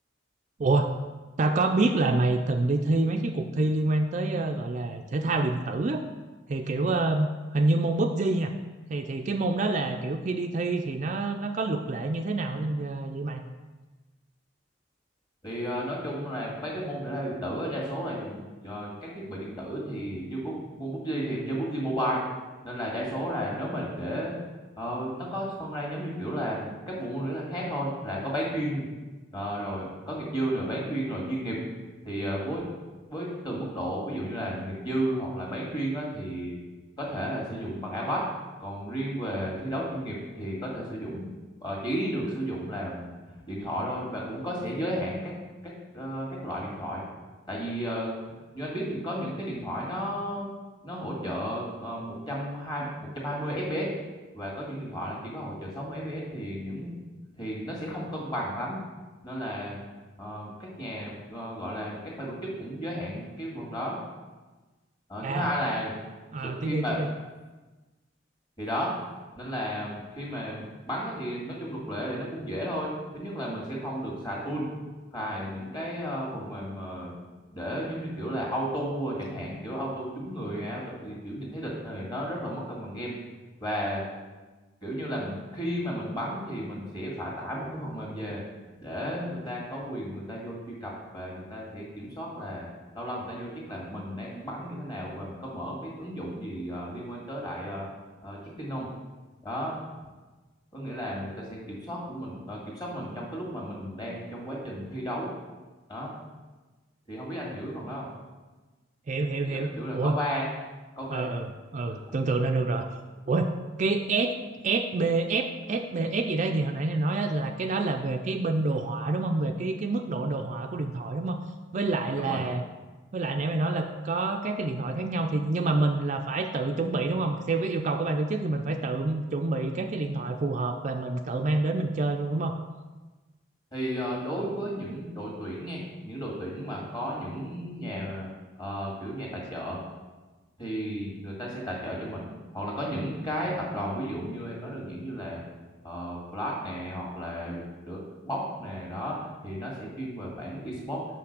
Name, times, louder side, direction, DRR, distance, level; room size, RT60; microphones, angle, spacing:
voice 1, 0.6-0.9 1.4-6.0 6.5-8.5 8.9-13.4 65.2-65.5 66.3-67.1 109.1-110.2 111.1-112.9 113.3-121.4 121.7-122.6 123.1-132.6, right 2 dB, 40° right, 5 dB, 0.4 m, -27 dB
voice 2, 15.4-22.2 22.6-24.3 24.8-28.9 29.3-31.6 32.0-32.7 33.1-36.6 37.0-38.3 38.6-43.1 43.4-45.3 45.6-47.0 47.5-48.1 48.5-50.5 50.8-52.9 53.1-53.9 54.3-57.0 57.4-58.8 59.2-59.8 60.2-64.0 65.1-65.9 66.4-67.0 68.6-69.0 69.3-74.7 75.1-77.1 77.5-83.1 83.6-84.1 84.8-88.4 88.8-92.7 92.9-97.9 98.2-98.9 99.4-99.8 100.7-105.3 105.9-106.1 107.1-108.1 109.4-110.5 111.0-111.4 111.9-112.0 122.2-122.4 133.7-138.3 138.6-139.8 140.6-142.3 142.5-145.4 145.8-151.0, equal, 25° left, -3 dB, 2.1 m, -33 dB
5.8 x 5.3 x 6.6 m, 1.2 s
head